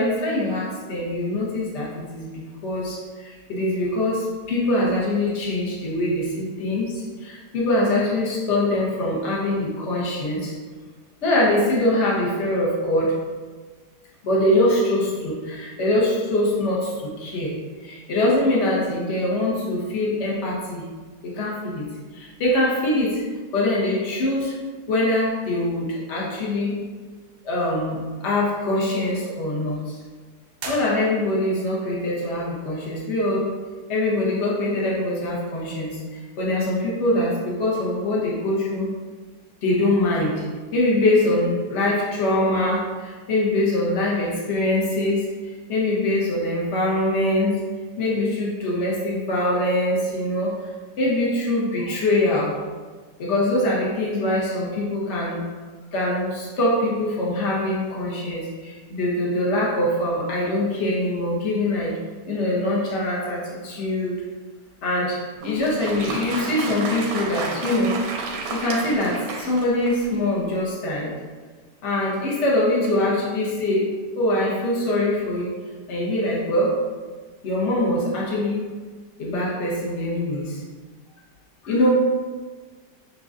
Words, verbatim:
When you ask them, you notice that it is because it is because people has actually changed the way they see things. People has actually stopped them from having the conscience. Not that they still don't have the fear of God, but they just chose to. They just chose not to care. It doesn't mean that if they want to feel empathy, they can't feel it. They can feel it, but then they choose whether they would actually um have conscience or not. Not that everybody is not created to have a conscience. We all, everybody, God created everybody to have conscience. But there are some people that because of what they go through, they don't mind. Maybe based on life trauma, maybe based on life experiences, maybe based on environment, maybe through domestic violence, you know, maybe through betrayal. Because those are the things why some people can can stop people from having conscience. The, the, the lack of um, I don't care anymore, giving like you know a nonchalant attitude, and it's just like you, you see some people that you know you can see that somebody's mom just died, and instead of you to actually say, "Oh, I feel sorry for you," and you be like, "Well, your mom was actually a bad person anyways." You know,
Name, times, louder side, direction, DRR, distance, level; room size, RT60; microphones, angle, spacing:
voice 1, 0.0-10.5 11.2-13.1 14.2-20.9 21.2-23.2 23.5-24.5 24.9-26.8 27.4-30.0 30.7-33.5 33.9-38.9 39.6-40.4 40.7-47.6 48.0-50.5 51.0-52.6 53.2-55.4 55.9-62.0 62.3-64.1 64.8-68.0 68.5-71.1 71.8-73.9 74.2-75.5 75.9-76.7 77.4-78.6 79.2-80.6 81.6-81.9, left 1 dB, 50° left, -4 dB, 1.0 m, -23 dB
sound 1, 30.5-31.6, right 3 dB, 65° right, 0.9 m, -37 dB
Applause, 65.4-70.2, right 4 dB, 85° right, 1.2 m, -32 dB
6.0 x 2.3 x 2.5 m, 1.4 s
omnidirectional pair, 1.8 m